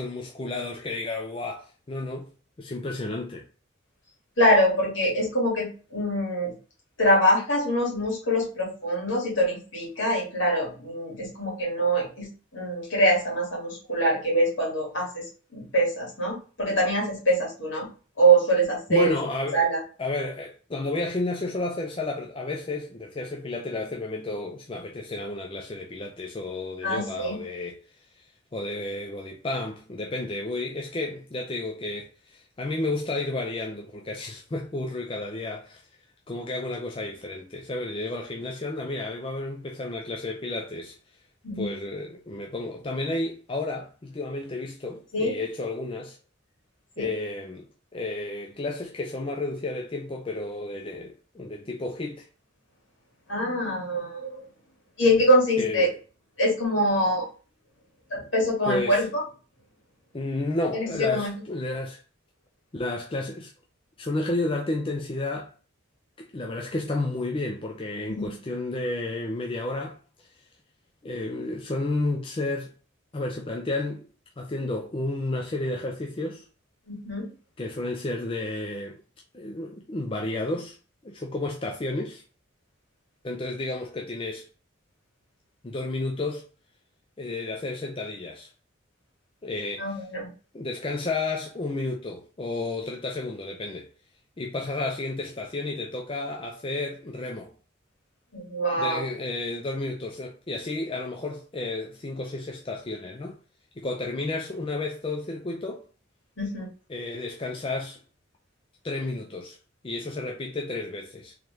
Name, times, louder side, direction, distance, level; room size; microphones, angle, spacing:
voice 1, 0.0-2.3 2.6-3.4 18.9-19.7 20.0-27.8 28.5-35.8 36.3-40.9 41.6-46.2 47.0-52.3 55.6-55.9 58.7-59.0 60.1-62.0 62.7-63.5 64.0-65.5 66.2-70.0 71.0-72.7 73.1-74.1 74.4-76.4 77.6-79.0 79.3-80.8 81.0-82.2 83.2-84.4 85.6-86.5 87.2-88.5 89.4-89.9 90.5-93.9 94.4-97.5 98.7-103.4 103.8-105.8 106.9-108.0 108.8-109.6 109.8-111.3, left 2 dB, 25° left, 0.4 m, -31 dB
voice 2, 4.4-6.5 7.0-12.3 12.5-15.3 15.5-17.9 18.2-19.1 19.5-19.8 26.8-27.4 41.4-41.7 45.1-45.4 47.0-47.1 53.3-54.5 55.0-55.9 56.4-57.2 58.1-59.2 60.7-61.3 68.1-68.3 76.9-77.3 89.8-90.3 98.3-99.0 106.4-106.7, right 1 dB, 65° left, 2.2 m, -24 dB
3.8 x 3.1 x 3.2 m
head